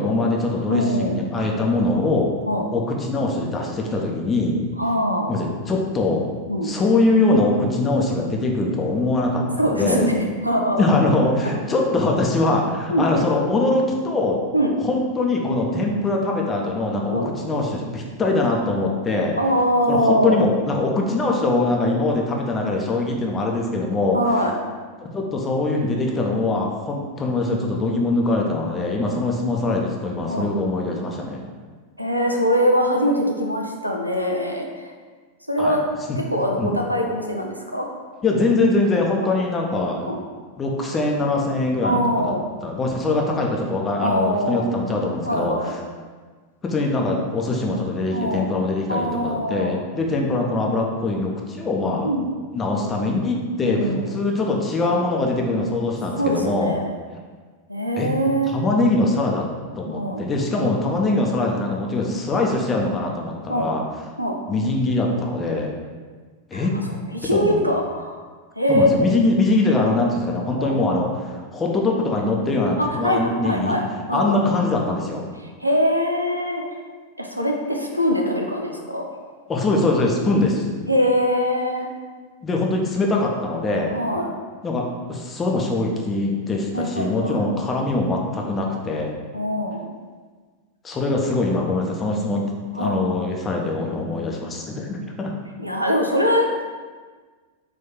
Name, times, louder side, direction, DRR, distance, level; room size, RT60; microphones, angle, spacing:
voice 1, 0.0-2.3 2.7-4.6 5.3-6.3 6.6-10.1 10.8-14.4 14.8-19.3 19.9-24.2 25.0-31.4 35.6-35.8 36.1-36.2 36.6-36.7 38.2-40.1 40.6-42.3 42.6-45.8 46.6-52.1 52.5-56.7 58.0-58.1 58.5-59.4 59.8-63.8 64.5-65.7 66.5-66.7 67.3-67.6 68.7-73.8 74.1-75.2 79.5-80.7 82.4-83.9 84.6-89.2 90.8-92.4 92.7-95.3, left 2 dB, 20° left, 0 dB, 0.6 m, -22 dB
voice 2, 0.7-1.2 2.5-2.7 4.8-5.3 6.5-6.7 9.6-10.9 12.9-13.1 14.5-14.7 17.1-17.3 19.4-20.4 24.1-24.6 30.3-30.5 32.0-34.9 35.5-35.8 36.2-37.9 40.1-40.2 41.8-42.4 44.0-44.7 45.3-45.7 48.1-48.5 48.9-49.7 52.0-52.3 53.6-54.2 56.2-56.9 57.7-58.5 59.9-60.3 63.5-63.7 64.2-64.4 66.5-66.6 67.1-68.3 68.6-68.9 70.5-70.8 72.8-74.5 75.4-76.6 77.2-79.1 80.9-81.9 83.9-84.3 86.7-87.4 89.3-89.9 92.8-93.0 95.6-96.6, equal, 90° right, 1 dB, 0.4 m, -22 dB
4.2 x 2.6 x 3.8 m, 1.5 s
figure-of-eight pair, 90°, 0 cm